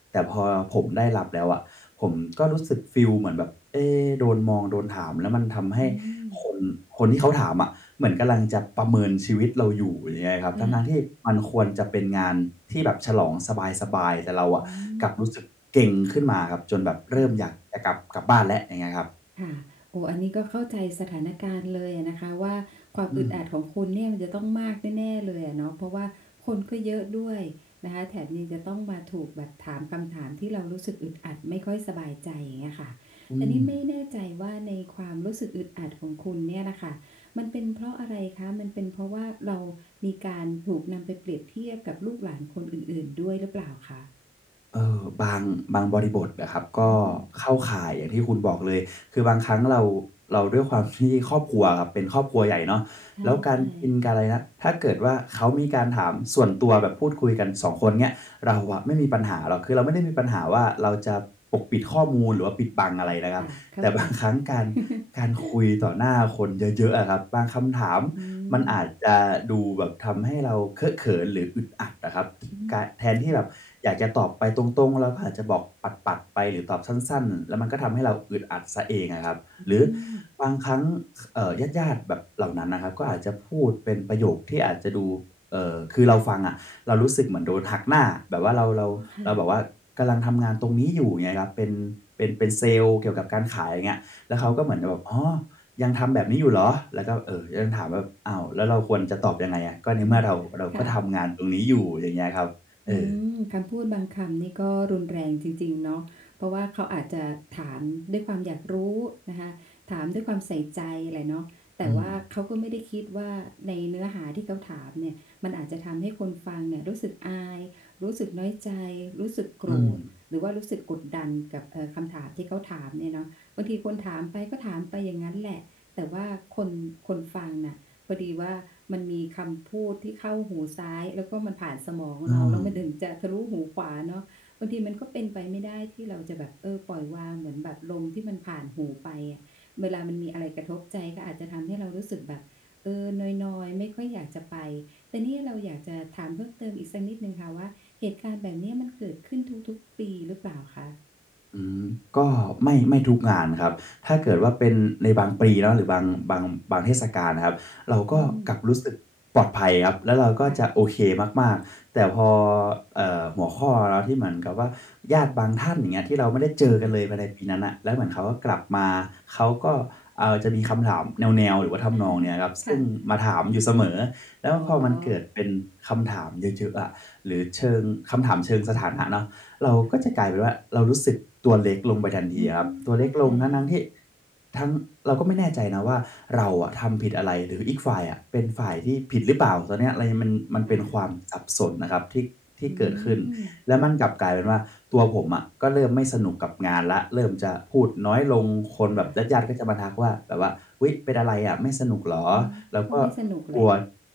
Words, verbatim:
แต่พอผมได้รับแล้วอะผมก็รู้สึกฟีลเหมือนแบบเอ๊โดนมองโดนถามแล้วมันทำให้อืมคนคนที่เขาถามอะเหมือนกำลังจะประเมินชีวิตเราอยู่อย่างเงี้ยครับทั้งๆที่มันควรจะเป็นงานที่แบบฉลองสบายๆแต่เราอะอืกลับรู้ม สึกเกร็งขึ้นมาครับจนแบบเริ่มอยากจะกลับกลับบ้านแล้วอย่างเงี้ยครับค่ะโอ้อันนี้ก็เข้าใจสถานการณ์เลยอะนะคะว่าความอืมอึดอัดของคุณเนี่ยมันจะต้องมากแน่ๆเลยอะเนาะเพราะว่าคนก็เยอะด้วยนะคะแถมยังจะต้องมาถูกแบบถามคำถามที่เรารู้สึกอึดอัดไม่ค่อยสบายใจอย่างเงี้ยค่ะอืม อันนี้ไม่แน่ใจว่าในความรู้สึกอึดอัดของคุณเนี่ยน่ะค่ะมันเป็นเพราะอะไรคะมันเป็นเพราะว่าเรามีการถูกนำไปเปรียบเทียบกับลูกหลานคนอื่นๆด้วยหรือเปล่าคะเออบางบางบริบทอะครับก็อืมเข้าข่ายอย่างที่คุณบอกเลยคือบางครั้งเราเราด้วยความที่ครอบครัวอะครับเป็นครอบครัวใหญ่เนาะใแล้วการช่กินการอะไรนะถ้าเกิดว่าเขามีการถามส่วนตัวแบบพูดคุยกันสองคนเงี้ยเราอะไม่มีปัญหาหรอกคือเราไม่ได้มีปัญหาว่าเราจะปกปิดข้อมูลหรือว่าปิดบังอะไรนะครับค่ะเข้าใจ แต่บางครั้งการการคุยต่อหน้าคนเยอะๆอะครับบางคำถามอืมันมอาจจะดูแบบทำให้เราเคอะเขินหรืออึดอัดอะครับอืมกะแทนที่แบบ อยากจะตอบไปตรงๆเราก็อาจจะบอกปัดๆไปหรือตอบสั้นๆแล้วมันก็ทำให้เราอึดอัดเสียเองอะครับหรืออืมบางครั้งคเอ่อญาติๆแบบเหล่านั้นนะครับก็อาจจะพูดเป็นประโยคที่อาจจะดูเอ่อคือเราฟังอะเรารู้สึกเหมือนโดนหักหน้าแบบว่าเราเราเราแบบค่ะว่ากำลังทำงานตรงนี้อยู่เงี้ยครับเป็นเป็นเป็นเซลส์เกี่ยวกับการขายอย่างเงี้ยแล้วเขาก็เหมือนแบบอ๋อยังทำแบบนี้อยู่เหรอแล้วก็เอ่อยังถามว่าอ้าวแล้วเราควรจะตอบยังไงอะก็ในเมื่อเราเราก็ค่ะ ทำงานตรงนี้อยู่อย่างเงี้ยครับเออือ มคำพูดบางคำนี่ก็รุนแรงจริงๆเนาะเพราะว่าเขาอาจจะถามด้วยความอยากรู้นะคะถามด้วยความใส่ใจอะไรเนาะแต่อืมว่าเขาก็ไม่ได้คิดว่าในเนื้อหาที่เขาถามเนี่ยมันอาจจะทำให้คนฟังเนี่ยรู้สึกอายรู้สึกน้อยใจรู้สึกโกรอืมธหรือว่ารู้สึกกดดันกับเอ่อคำถามที่เขาถามเนี่ยเนาะบางทีคนถามไปก็ถามไปอย่างงั้นแหละแต่ว่าคนคนฟังน่ะพอดีว่ามันมีคำพูดที่เข้าหูซ้ายแล้วก็มันผ่านสมองเอเราแล้วมันถึงจะทะลุหูขวาเนาะบางทีมันก็เป็นไปไม่ได้ที่เราจะแบบเออปล่อยวางเหมือนแบบลมที่มันผ่านหูไปอะเวลามันมีอะไรกระทบใจก็อาจจะทำให้เรารู้สึกแบบเออนอยๆไม่ค่อยอยากจะไปแต่นี่เราอยากจะถามเพิ่มเติมอีกสักนิดหนึ่งค่ะว่าเหตุการณ์แบบเนี้ยมันเกิดขึ้นทุกๆปีหรือเปล่าคะอืมก็ไม่ไม่ทุกงานครับถ้าเกิดว่าเป็นในบางปีเนาะหรือบางบางบางเทศกาลนะครับเราก็อืมกลับรู้สึกปลอดภัยครับแล้วเราก็จะโอค่ะเคมากๆแต่พอเอ่อหัวข้อเนาะที่เหมือนกับว่าญาติบางท่านอย่างเงี้ยที่เราไม่ได้เจอกันเลยภายในปีนั้นน่ะแล้วเหมือนเขาก็กลับมาเขาก็เอ่อจะมีคำถามแนวๆหรือว่าทำนองเนี้ยครับซึ่งค่ะมาถามอยู่เสมอแล้วอ๋อพอมันเกิดเป็นคำถามเยอะๆอะหรือเชิงคำถามเชิงสถานะเนาะ เราก็จะกลายเป็นว่าเรารู้สึกตัวเล็กลงไปทันทีอือะครับมเข้าใจตัวเล็กลงทั้งๆที่ทั้งเราก็ไม่แน่ใจนะว่าเราอะทำผิดอะไรหรืออีกฝ่ายอะเป็นฝ่ายที่ผิดหรือเปล่าตอนเนี้ยเรายังมันมันเป็นคค่ะวามสับสนนะครับที่ที่อืเกิดขึ้นมแล้วมันกลับกลายเป็นว่าตัวผมอะก็เริ่มไม่สนุกกับงานแล้วเริ่มจะพูดน้อยลงคนแบบค่ะญาติๆก็จะมาทักว่าแบบว่าอุ๊ยเป็นอะไรอะไม่สนุกเหรออืมเราก็ไม่สนุกกลัวแล้ว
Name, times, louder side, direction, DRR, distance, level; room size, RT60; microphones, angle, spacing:
voice 1, 0.1-3.5 3.7-5.9 6.3-15.4 15.7-17.5 17.8-19.0 23.1-23.4 33.3-33.7 44.7-50.0 50.3-61.2 61.5-64.7 65.2-68.1 68.5-75.6 76.0-79.3 79.7-79.9 80.4-85.2 85.5-89.6 90.0-91.9 92.2-95.4 95.8-102.5 102.9-103.1 111.8-112.1 119.7-119.9 132.3-132.7 151.5-158.9 159.3-181.1 181.4-183.8 184.5-184.8 185.0-192.2 192.6-193.3 193.7-200.5 200.8-202.5 202.7-203.1 203.5-203.8, left 1 dB, 15° left, 3 dB, 1.4 m, -23 dB
voice 2, 5.8-6.4 10.5-10.8 14.6-15.1 17.1-17.3 19.4-27.5 27.8-39.7 40.0-44.1 46.8-47.3 53.2-53.9 63.0-64.2 64.8-65.0 65.4-65.5 68.2-68.8 72.5-72.8 73.3-73.4 79.6-80.2 88.9-89.4 94.4-94.6 100.0-100.2 100.7-101.0 102.9-111.5 111.8-120.0 120.3-125.6 126.0-127.7 128.1-128.6 128.9-142.4 142.8-147.7 148.0-151.0 158.1-158.5 160.5-160.6 166.7-166.9 171.9-172.3 172.7-172.8 174.5-175.2 182.3-183.7 190.7-190.9 192.6-193.5 198.9-199.2 202.3-203.8, right 1 dB, 35° right, 0 dB, 1.0 m, -32 dB
8.6 x 4.6 x 3.1 m, 0.23 s
head